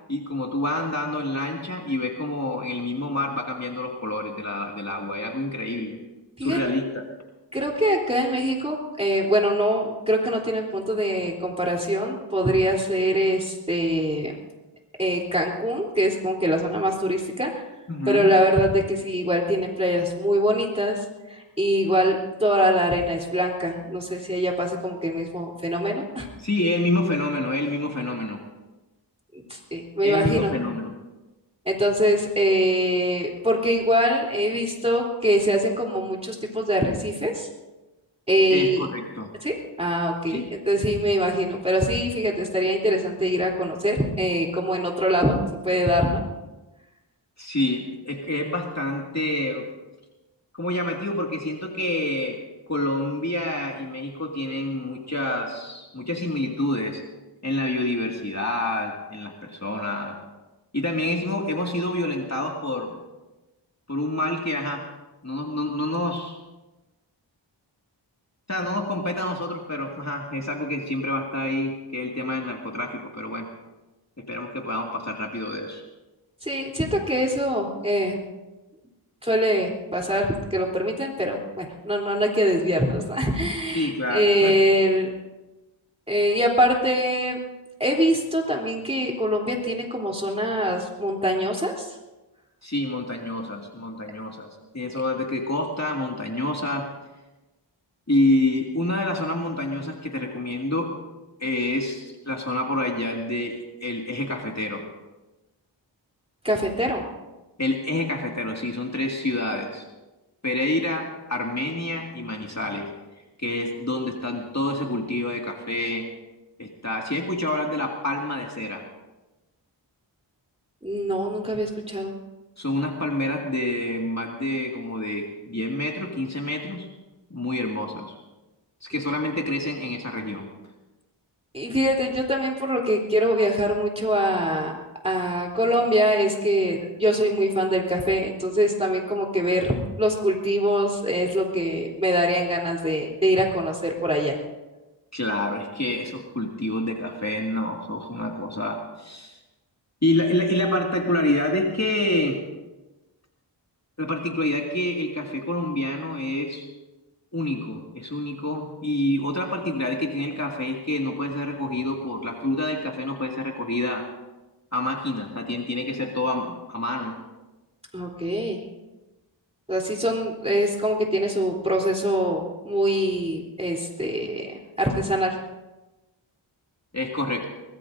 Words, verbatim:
Y como tú vas andando en lancha y ves como en el mismo mar va cambiando los colores de la, del agua, es algo increíble, Fíjate, surrealista. creo que acá en México, eh, bueno, no, creo que no tiene punto de comparación. Podría ser este eh, Cancún, que es como que la zona más turística, pero la Ujú. verdad de que sí, igual tiene playas muy bonitas, y igual toda la arena es blanca. No sé si allá pasa como que el mismo fenómeno. Sí, es el mismo fenómeno, es el mismo fenómeno, Sí, me es el mismo imagino. fenómeno. Entonces, eh, porque igual he visto que se hacen como muchos tipos de arrecifes. Es Eh, correcto. ¿Sí? Ah, ok. Sí, Entonces sí, me imagino. Pero sí, fíjate, estaría interesante ir a conocer, eh, como en otro lado se puede dar, ¿no? sí, es que es bastante como llamativo porque siento que Colombia y México tienen muchas, muchas similitudes en la biodiversidad, en las personas. Y también hemos, hemos sido violentados por, por un mal que, ajá, no, nos- no, no nos, o sea, no nos compete a nosotros, pero ajá, es algo que siempre va a estar ahí, que es el tema del narcotráfico. Pero bueno, esperemos que podamos pasar rápido de eso. Sí, siento que eso eh, suele pasar, que lo permiten, pero bueno, no, no, no hay que desviarnos, ¿no? Sí, claro. Bueno, El- eh, y aparte, he visto también que Colombia tiene como zonas montañosas. sí, montañosas, montañosas. Y eso desde que costa, montañosa. Y una de las zonas montañosas que te recomiendo es la zona por allá de el eje cafetero. Cafetero. El eje cafetero, sí, son tres ciudades. Pereira, Armenia y Manizales, que es donde está todo ese cultivo de café. Está, sí he escuchado hablar de la palma de cera. No, nunca había escuchado. Son unas palmeras de más de como de diez metros, quince metros, muy hermosas. Es que solamente crecen en esa región. Y fíjate, yo también por lo que quiero viajar mucho a, a Colombia es que yo soy muy fan del café, entonces también como que ver los cultivos es lo que me darían ganas de, de ir a conocer por allá. Claro, es que esos cultivos de café no, son una cosa. Y la, y la- y la particularidad es que, la particularidad es que el café colombiano es único, es único. Y otra particularidad que tiene el café es que no puede ser recogido por, la fruta del café no puede ser recogida a máquina, o sea, tiene, tiene que ser todo a, a mano. Ok. Así son, es como que tiene su proceso muy, este, artesanal. Es correcto.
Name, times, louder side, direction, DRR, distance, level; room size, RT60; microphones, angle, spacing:
voice 1, 0.1-6.0 6.4-7.0 17.9-18.3 26.4-28.4 30.0-30.9 38.5-39.3 40.3-40.5 47.4-49.7 50.5-52.4 52.7-57.0 57.4-60.2 60.7-62.9 63.9-64.9 65.2-66.4 68.5-73.5 74.2-75.8 83.7-84.6 92.6-96.9 98.1-100.9 101.4-104.8 107.6-109.9 110.4-112.9 113.4-116.1 116.6-118.8 122.6-126.9 127.3-128.1 128.8-130.5 145.1-149.4 150.0-152.4 154.0-156.7 157.3-164.1 164.7-167.2 176.9-177.5, left 1 dB, 35° left, 0 dB, 2.2 m, -27 dB
voice 2, 7.5-14.3 15.0-17.5 18.1-21.0 21.3-26.3 29.3-30.5 31.7-37.5 38.3-38.8 39.4-46.2 76.4-78.2 79.2-85.1 86.1-87.4 87.8-91.9 106.4-107.0 120.8-122.1 131.5-134.8 135.0-144.4 167.9-168.6 169.7-175.4, equal, 15° right, 0 dB, 3.5 m, -23 dB
23.5 x 19.5 x 2.7 m, 1.1 s
wide cardioid pair, 45°, 47 cm